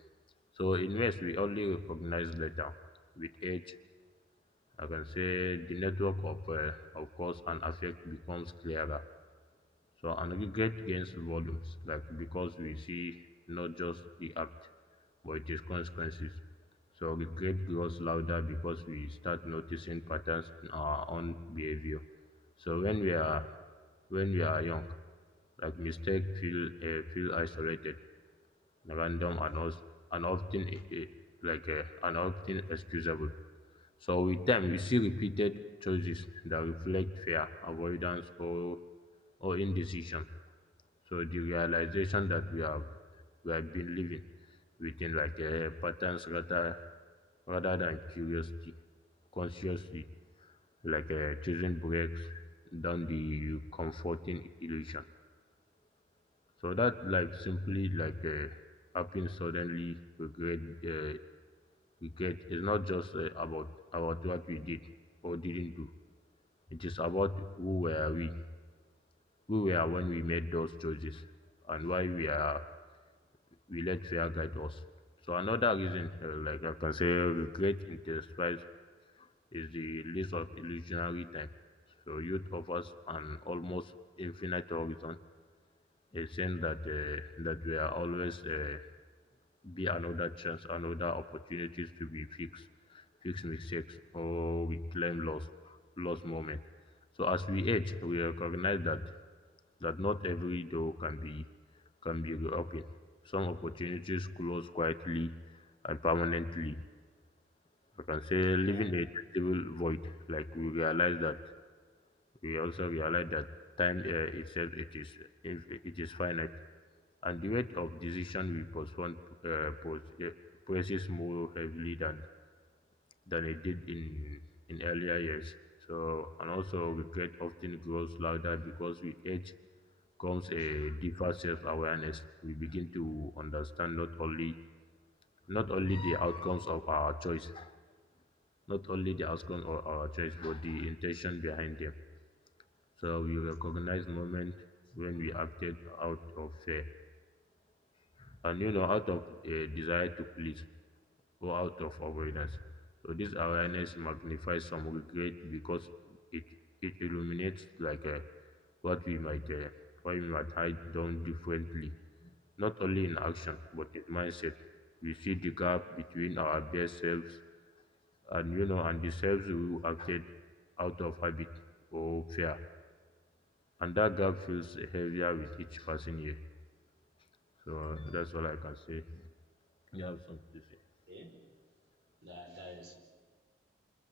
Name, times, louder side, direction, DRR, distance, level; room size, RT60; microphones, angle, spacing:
voice 1, 0.6-2.7 3.2-3.8 4.8-9.0 10.0-14.5 15.2-16.4 17.0-22.0 22.6-23.6 24.1-24.9 25.6-28.0 28.8-29.8 30.1-31.1 31.4-33.3 34.0-38.8 39.4-40.3 41.1-42.8 43.4-44.2 44.8-46.9 47.5-48.7 49.3-50.0 50.4-50.5 50.8-52.4 52.7-55.1 56.6-58.6 58.9-61.2 62.0-64.9 65.2-65.9 66.7-68.4 69.5-71.3 71.6-72.7 73.7-74.8 75.3-78.6 79.2-79.3 79.5-81.5 82.1-85.2 86.1-88.9 89.6-96.6 97.2-99.2 99.8-101.5 102.0-102.9 103.2-106.8 108.1-109.1 109.3-111.4 112.4-113.5 113.8-116.5 117.2-119.2 119.4-120.3 120.7-122.2 123.3-124.4 124.7-125.6 125.9-129.5 130.2-134.6 135.5-137.7 138.7-141.9 143.0-144.5 144.9-146.8 148.2-150.6 151.4-152.6 153.0-155.9 156.3-156.5 156.8-158.2 158.8-159.7 160.0-162.0 162.2-164.5 165.0-167.4 168.2-170.3 170.8-171.5 171.9-172.6 173.8-176.4 177.7-179.2 179.9-180.6, left 2 dB, 30° left, 12 dB, 0.8 m, -35 dB
voice 2, 181.1-181.4 182.2-183.0, left 1 dB, 70° right, 4 dB, 4.9 m, -49 dB
28.0 x 27.0 x 7.6 m, 1.5 s
head